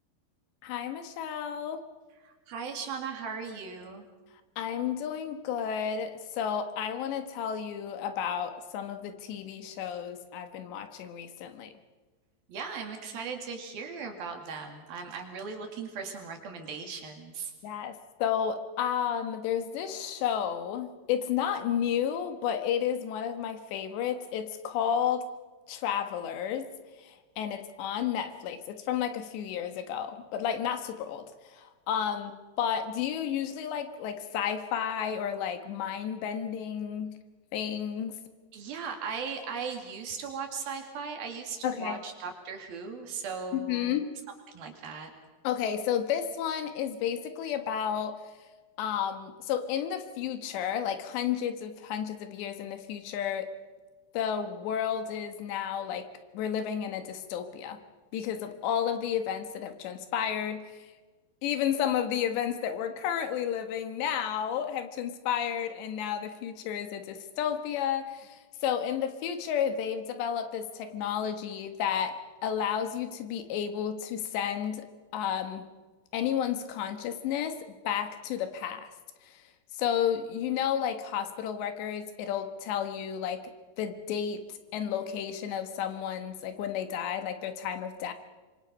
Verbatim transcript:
Hi, Michelle. Hi, Shauna, how are you? I'm doing good. So, I want to tell you about some of the T V shows I've been watching recently. Yeah, I'm excited to hear about them. I'm I'm really looking for some recommendations. Yes. So, um, there's this show. It's not new, but it is one of my favorites. It's called Travelers, and it's on Netflix. It's from like a few years ago, but like not super old. Um, but do you usually like like sci-fi or like mind-bending things? Yeah, I I used to watch sci-fi. I used to Okay. watch Doctor Who, so Hmm. something like that. Okay, so this one is basically about um so in the future, like hundreds of hundreds of years in the future, the world is now like we're living in a dystopia because of all of the events that have transpired. Even some of the events that we're currently living now have transpired, and now the future is a dystopia. So, in the future, they've developed this technology that allows you to be able to send um, anyone's consciousness back to the past. So, you know, like hospital records, it'll tell you like the date and location of someone's, like when they died, like their time of death.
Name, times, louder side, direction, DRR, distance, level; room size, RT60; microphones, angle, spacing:
voice 1, 0.6-1.8 4.6-11.7 17.6-25.3 25.7-26.7 27.0-37.2 37.5-38.2 41.6-42.0 43.5-44.1 45.4-48.2 48.8-53.5 54.1-56.1 56.3-57.8 58.1-60.9 61.4-74.9 75.1-75.6 76.1-77.6 77.9-78.9 79.2-79.4 79.7-83.4 83.8-88.1, left 9 dB, 85° left, 8 dB, 3.7 m, -32 dB
voice 2, 2.2-4.1 12.5-17.5 38.5-44.0 44.5-45.1, right 5 dB, 60° right, 3 dB, 4.1 m, -38 dB
25.5 x 24.5 x 5.4 m, 1.3 s
omnidirectional pair, 4.9 m